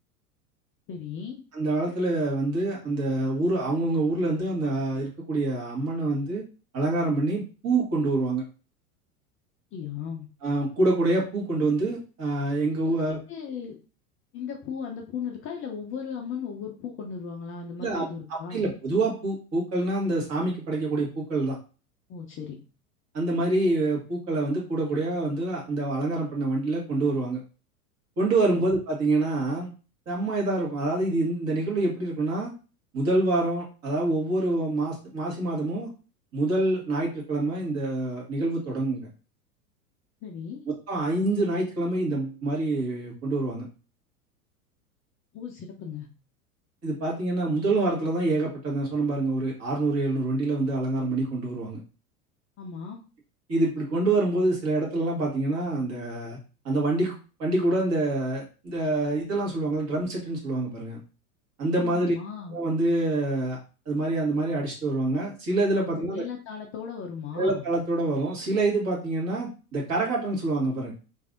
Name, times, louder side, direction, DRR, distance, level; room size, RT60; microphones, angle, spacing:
voice 1, 0.9-1.4 9.7-10.3 12.8-13.0 13.3-13.8 14.3-18.7 22.1-22.6 28.5-28.6 40.2-40.6 45.3-46.1 52.6-53.0 61.7-62.6 65.9-67.6, left 6 dB, 30° left, 1 dB, 0.7 m, -36 dB
voice 2, 1.5-6.4 6.7-8.4 10.4-13.2 17.8-18.1 18.5-21.6 23.1-27.4 28.2-29.7 30.1-32.5 32.9-35.9 36.3-39.1 40.9-43.7 46.8-51.8 53.5-56.4 56.6-61.0 61.6-62.1 62.5-63.6 63.9-66.2 67.3-70.9, right 2 dB, 35° right, -2 dB, 1.8 m, -26 dB
3.2 x 2.7 x 3.7 m, 0.35 s
figure-of-eight pair, 85°, 45 cm